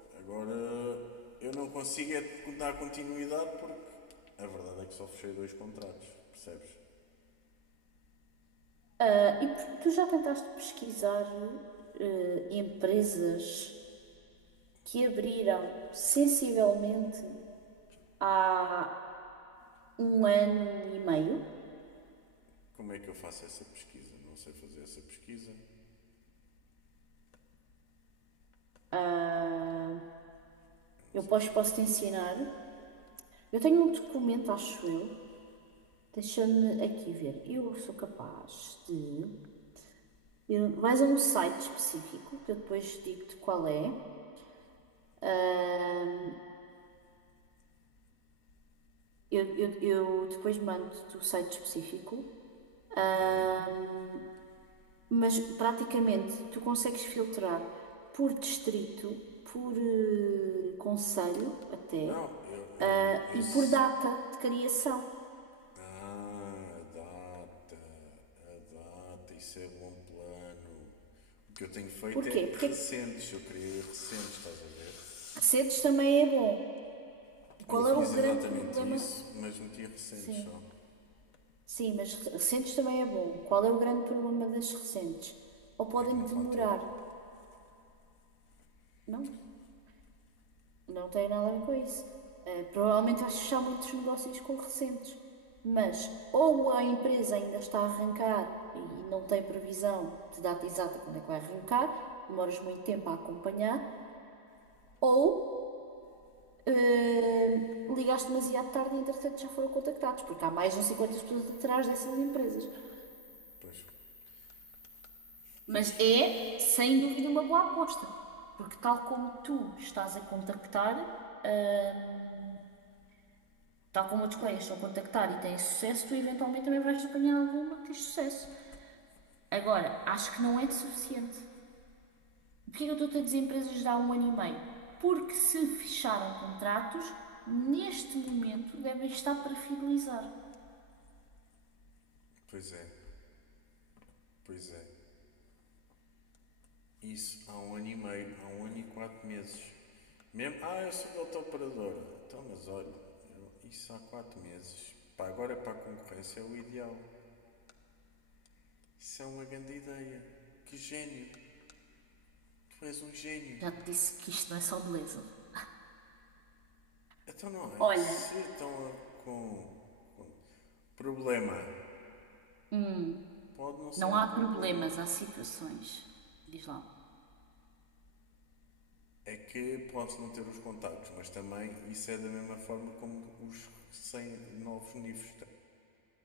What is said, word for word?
Agora, eu não consigo é dar continuidade porque a verdade é que só fechei dois contratos, percebes? Uh, e tu já tentaste pesquisar uh, empresas que abriram sensivelmente há um ano e meio? Como é que eu faço essa pesquisa? Não sei fazer essa pesquisa. Uh, eu posso, posso te ensinar. Eu tenho um documento, acho eu. Deixa-me aqui ver. Eu sou capaz de... Vais a um site específico, que eu depois digo-te qual é. Uh, eu, eu, eu depois mando-te o site específico. Uh, mas praticamente tu consegues filtrar por distrito, por uh, concelho até, não, eu, eu, uh, e por data de criação. Isso é bom plano. O que eu tenho feito Porquê? é Porque... recentes, eu queria recentes, estás a ver? Recentes também é bom. Qual é o grande problema? Isso, mas meti recentes Sim. só. Sim, mas recentes também é bom. Qual é o grande problema das recentes? Ou podem demorar? Não? Não tem nada a ver com isso. Uh, provavelmente vais fechar muitos negócios com recentes. Mas ou a empresa ainda está a arrancar e não tem previsão de data exata quando é que vai arrancar, demoras muito tempo a acompanhar, ou uh, ligaste demasiado tarde e entretanto já foram contactados, porque há mais de não sei quantas pessoas atrás dessas empresas. Pois. Mas é, sem dúvida, uma boa aposta, porque tal como tu estás a contactar... Uh, Tal como outros colegas estão a contactar e têm sucesso, tu eventualmente também vais apanhar alguma que tens sucesso. Agora, acho que não é suficiente. Porquê que eu estou a dizer empresas de há um ano e meio? Porque se fecharam contratos, neste momento devem estar para fidelizar. Pois é. Pois é. Isso há um ano e meio, há um ano e quatro meses. Mesmo, ah, eu sou de autooperadora. Então, mas olha... Isso há quatro meses. Pá, agora para a concorrência é o ideal. Isso é uma grande ideia. Que gênio. Tu és um gênio. Já te disse que isto não é só beleza. Então não é. Olha. Se estão com, com problema. Hum. Pode não ser. Não há problemas, há situações. Diz lá. É que podes não ter os contactos, mas também isso é da mesma forma como os cem novos níveis.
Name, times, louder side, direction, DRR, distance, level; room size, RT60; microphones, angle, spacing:
voice 1, 0.1-1.0 1.4-3.7 4.4-6.7 22.8-25.6 53.0-53.5 62.0-63.8 65.8-70.9 71.6-75.5 77.7-80.6 86.0-86.7 113.6-113.8 115.7-116.0 142.5-142.9 144.5-144.9 147.0-149.7 150.3-153.0 153.3-154.9 155.2-157.0 159.0-160.3 160.7-161.3 162.8-163.6 167.4-169.0 169.3-169.7 170.2-170.3 171.0-171.7 173.6-175.0 179.3-185.4, left 6 dB, 80° left, 6 dB, 1.4 m, -42 dB
voice 2, 9.0-11.6 11.9-13.7 14.9-17.4 18.2-18.9 20.0-21.4 28.9-30.0 31.1-32.5 33.5-35.1 36.1-39.3 40.5-43.2 43.4-44.0 45.2-46.3 49.3-52.2 52.9-54.2 55.1-57.6 58.1-59.2 59.5-62.2 62.8-65.0 72.1-72.7 75.3-76.6 77.7-79.0 80.3-80.5 81.7-85.3 85.8-86.8 89.1-89.3 90.9-92.0 92.5-95.1 95.6-102.0 102.3-103.8 105.0-105.4 106.7-112.7 115.7-116.3 116.6-118.0 118.6-121.0 121.4-122.7 123.9-128.5 129.5-131.4 132.7-134.6 135.0-137.1 137.5-140.3 163.6-165.2 165.5-165.7 167.8-168.2 172.7-173.2 174.0-176.0 176.5-176.8, right 6 dB, 60° right, 7 dB, 0.9 m, -31 dB
Cricket, 111.5-116.5, left 2 dB, 40° left, 2.1 m, -55 dB
13.0 x 11.5 x 9.2 m, 2.7 s
omnidirectional pair, 1.4 m